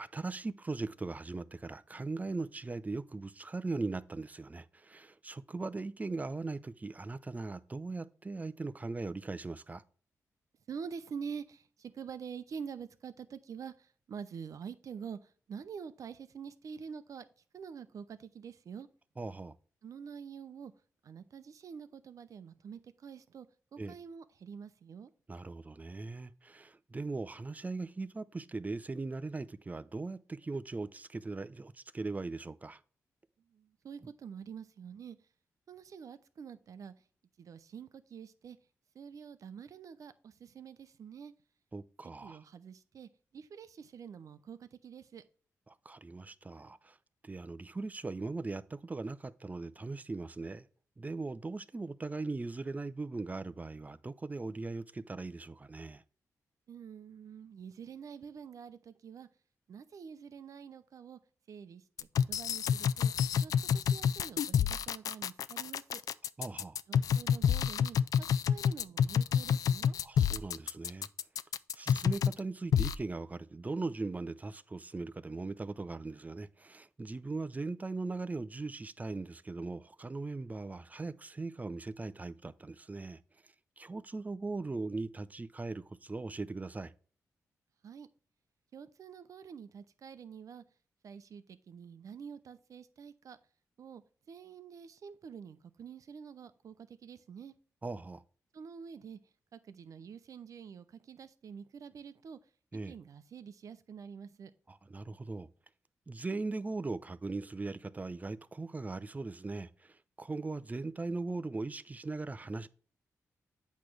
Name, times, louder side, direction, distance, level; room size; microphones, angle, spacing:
voice 1, 0.0-9.8 19.2-19.5 23.8-23.9 25.3-32.8 41.7-42.4 45.7-47.0 47.2-50.7 51.0-56.0 66.4-66.8 70.0-71.1 71.7-83.2 83.8-86.9 97.8-98.2 102.7-102.9 104.7-105.5 106.1-112.7, right 3 dB, 25° right, 0.6 m, -39 dB
voice 2, 10.7-17.3 17.5-18.9 19.8-20.7 21.0-23.5 23.7-25.1 33.5-35.2 35.7-36.9 37.4-38.6 38.9-41.3 42.2-45.2 56.7-59.3 59.7-61.2 61.5-63.1 63.4-66.0 66.9-70.0 87.8-88.1 88.7-90.6 91.0-93.4 93.8-94.0 94.3-97.5 98.5-99.2 99.5-102.4 102.9-104.5, right 7 dB, 65° right, 0.7 m, -47 dB
sound 1, 62.0-72.4 72.7-72.9, left 8 dB, 75° left, 0.3 m, -28 dB
8.3 x 3.2 x 6.1 m
cardioid pair, 60°, 6 cm